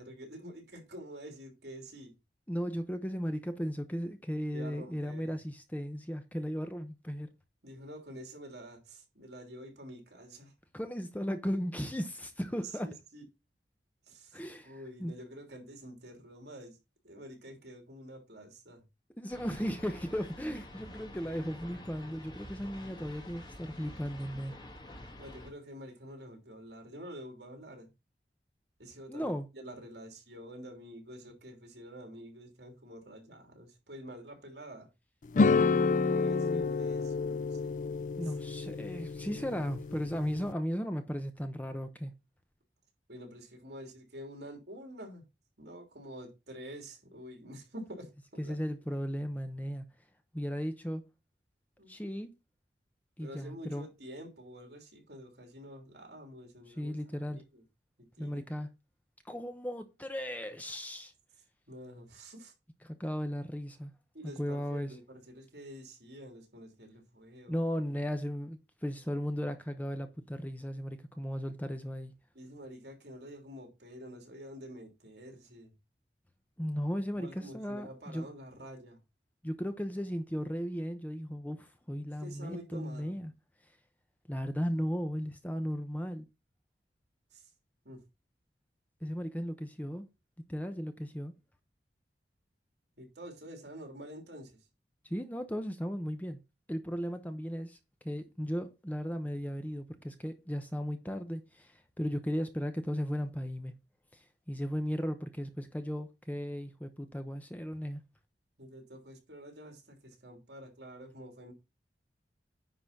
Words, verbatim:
Creo que ese marica, ¿cómo va a decir que sí? No, yo creo que ese marica pensó que, Iba a que era mera romper. asistencia, que la iba a romper. Dijo, no, con eso me la, me la llevo y para mi casa. Con esta la conquisto. Sí, sí. Uy, no, yo creo que antes se enterró más. El marica quedó como una plaza. Ese marica quedó- yo creo que la dejó flipando. Yo creo que esa niña todavía tiene que estar flipando, ¿no? No, yo creo que el marica no le volvió a hablar. Yo no le volví a hablar. Es que otra No. ya la relación de amigos, o que pues eran amigos, quedan como rayados. Pues más la pelada. ¿Cómo decirle eso? No sé. No sé, sí será, pero es- a mí eso, a mí eso no me parece tan raro que. Bueno, pero es que como decir que una, una, no, como tres, uy. Es que ese es el problema, Nea. Hubiera dicho sí y Pero hace ya, mucho pero tiempo o algo así, cuando casi no hablábamos, o no sí, éramos tan literal. amigos. Y El tin, marica, como tres. no. Y cagado de la risa. Y los Huevado parceros, los ese. parceros que decían, los con los que le fue, o No, qué. Nea, ese- pues todo el mundo era cagado de la puta risa. Ese marica, ¿cómo va a soltar eso ahí? Y ese marica que no le dio como pelo, no sabía dónde meterse. No, ese Más marica como si le estaba. ha Yo, parado la raya. yo creo que él se sintió re bien. Yo dijo, uff, hoy Es la que estaba muy meto, tomado. Nea. La verdad, no, él estaba normal. Mm. Ese marica se enloqueció. Literal, se enloqueció. Y todo esto estaba normal entonces. Sí, no, todos estamos muy bien. El problema también es que yo, la verdad, me debía haber ido porque es que ya estaba muy tarde, pero yo quería esperar a que todos se fueran para irme. Y ese fue mi error porque después cayó, qué hijo de puta aguacero, nea. Y le tocó esperar allá hasta que escampara, claro, como fue en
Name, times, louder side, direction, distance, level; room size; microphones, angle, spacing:
voice 1, 0.0-2.1 4.5-5.3 7.6-10.5 12.6-13.2 14.1-16.8 17.0-18.8 25.2-27.9 28.8-34.9 35.5-35.8 36.1-37.9 38.2-38.3 43.1-45.2 45.6-48.1 48.4-48.6 51.8-51.9 53.2-56.9 57.3-57.6 58.0-58.4 61.7-62.5 64.1-67.5 72.3-75.7 77.1-79.0 82.1-83.2 87.3-87.5 87.8-88.0 93.0-94.6 108.6-111.5, equal, 65° right, 3.2 m, -48 dB
voice 2, 2.5-7.3 10.7-13.0 14.3-14.7 15.0-15.1 19.2-24.6 29.1-29.5 35.6-36.6 38.2-42.1 48.4-49.9 50.3-51.0 51.9-52.3 53.2-53.9 56.7-57.4 58.2-58.7 59.2-61.1 62.8-63.9 64.2-64.9 67.5-72.1 76.6-78.3 79.4-83.3 84.3-86.3 89.0-90.1 90.5-91.3 95.0-96.4 96.7-97.8 98.0-103.7 104.1-108.0, equal, 10° left, 0.7 m, -36 dB
sound 1, 19.3-25.5, left 1 dB, 25° left, 2.1 m, -48 dB
sound 2, 35.3-40.5, left 4 dB, 45° left, 0.4 m, -30 dB
9.9 x 3.9 x 5.8 m
head